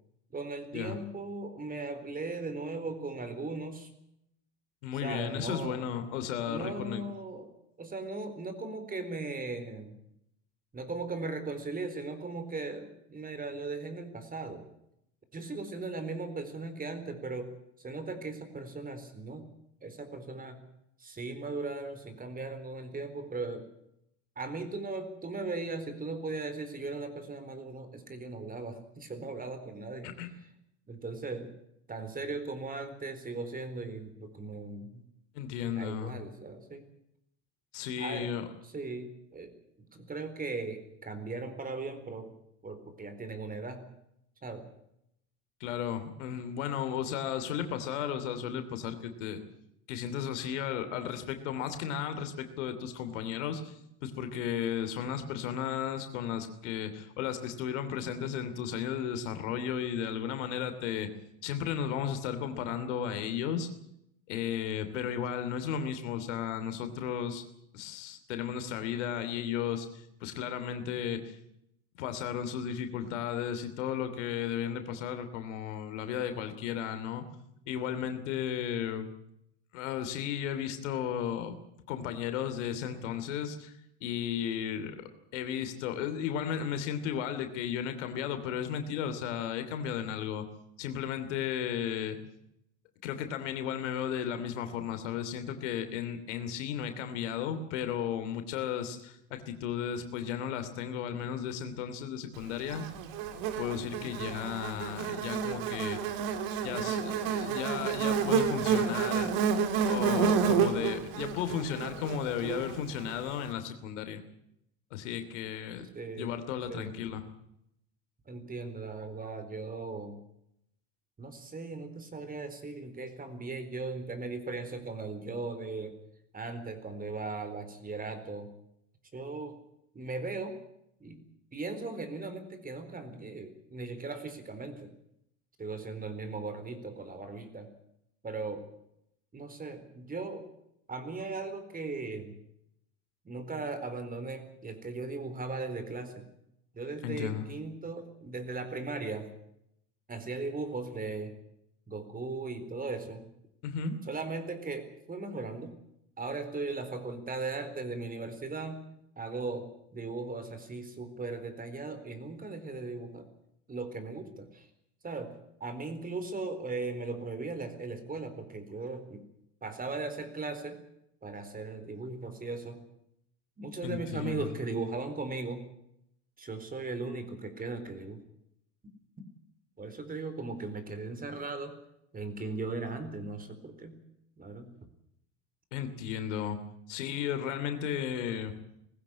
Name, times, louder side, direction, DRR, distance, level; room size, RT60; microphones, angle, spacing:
voice 1, 0.3-3.9 5.0-5.8 6.4-7.5 7.8-10.0 10.7-14.7 15.3-19.5 19.8-20.6 21.0-23.7 24.4-30.1 30.9-31.6 31.9-35.1 35.8-36.9 38.0-38.3 38.7-42.3 42.6-43.9 44.4-44.6 104.0-104.2 115.9-116.3 116.7-117.0 118.3-120.2 121.2-126.0 126.3-128.5 129.1-129.6 129.9-130.6 131.0-131.2 131.5-134.9 135.6-137.7 138.2-138.7 139.3-140.5 140.9-142.4 143.2-146.3 146.7-149.3 150.1-151.4 151.9-153.3 154.1-155.7 156.2-158.9 159.2-163.3 163.7-164.7 165.0-169.2 169.6-170.8 171.2-172.9 173.6-175.7 176.4-178.2 178.8-178.9 179.8-181.8 182.1-184.0 184.4-184.8, right 3 dB, 25° right, 10 dB, 4.2 m, -38 dB
voice 2, 4.8-7.0 30.0-30.3 35.3-36.2 37.7-38.5 45.6-49.4 49.9-53.7 54.0-61.1 61.4-63.7 64.3-67.4 67.7-71.4 72.0-77.2 77.7-79.1 79.7-81.6 81.9-83.8 84.0-90.5 90.8-92.2 93.0-102.8 103.6-106.0 106.6-109.3 109.7-114.2 114.9-115.9 116.2-117.2 147.0-147.5 153.6-154.0 173.8-174.5 185.7-186.6 186.9-188.5, left 9 dB, 75° left, 8 dB, 2.9 m, -34 dB
Buzz, 102.7-113.1, right 7 dB, 65° right, 2.7 m, -30 dB
20.0 x 15.5 x 9.9 m, 0.78 s
hypercardioid pair, 85°, 36 cm